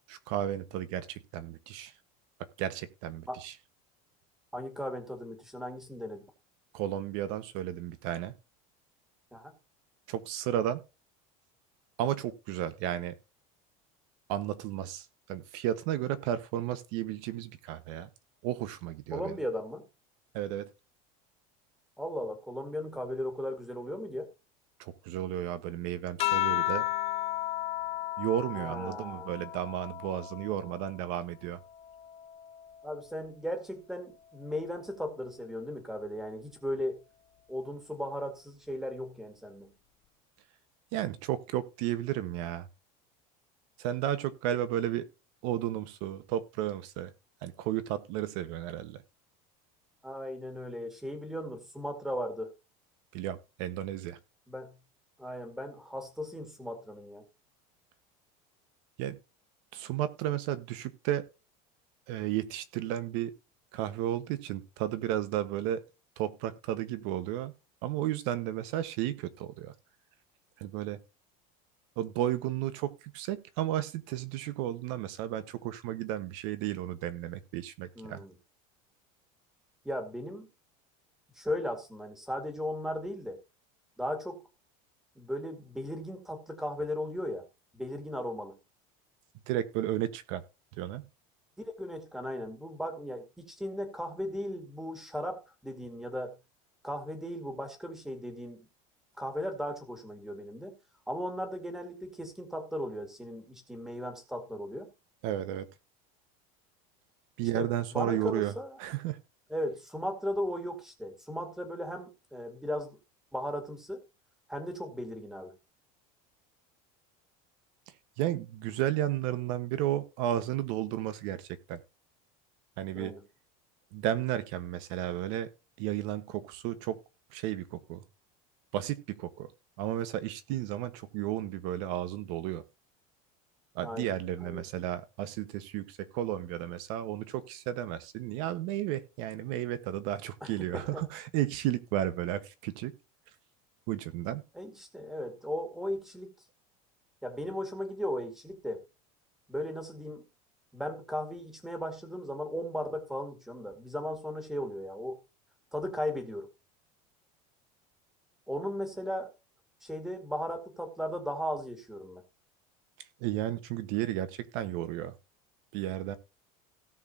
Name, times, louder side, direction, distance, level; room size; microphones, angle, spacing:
voice 1, 0.1-1.9 2.6-3.5 6.7-8.3 10.1-10.8 12.0-13.1 14.3-18.1 18.4-19.4 20.3-20.7 24.8-26.9 28.2-31.6 40.9-42.7 43.8-45.1 45.4-47.1 47.4-49.0 53.1-54.2 59.0-59.2 59.7-61.2 62.1-63.3 63.7-65.8 66.2-67.5 67.8-69.7 70.6-71.0 72.0-78.2 89.5-90.4 90.7-91.0 105.2-105.7 107.4-108.5 108.8-109.2 118.2-121.8 122.8-123.1 123.9-125.5 125.8-127.0 127.3-128.0 128.7-129.5 129.8-132.6 133.7-142.9 143.9-144.4 163.2-165.1 165.7-166.2, right 12 dB, 60° right, 1.4 m, -33 dB
voice 2, 4.5-6.3 9.3-9.5 19.1-19.8 22.0-24.3 28.5-29.3 32.8-37.0 37.5-39.7 50.0-52.5 54.5-54.7 55.2-57.2 78.0-78.3 79.8-80.5 81.4-83.4 84.0-84.4 85.2-87.4 87.7-88.6 91.6-96.3 96.8-98.7 99.2-100.7 101.1-104.9 107.4-108.8 109.5-113.0 113.3-114.0 114.5-115.5 122.9-123.2 133.8-134.1 134.4-134.6 140.4-141.0 144.5-146.3 147.2-148.8 149.5-150.2 150.7-155.2 155.7-156.5 158.5-159.3 159.8-162.2, equal, ahead, 2.1 m, -36 dB
sound 1, 26.2-31.0 31.5-33.2 34.4-34.9, left 16 dB, 35° left, 1.0 m, -34 dB
17.5 x 6.5 x 2.9 m
cardioid pair, 165°, 18 cm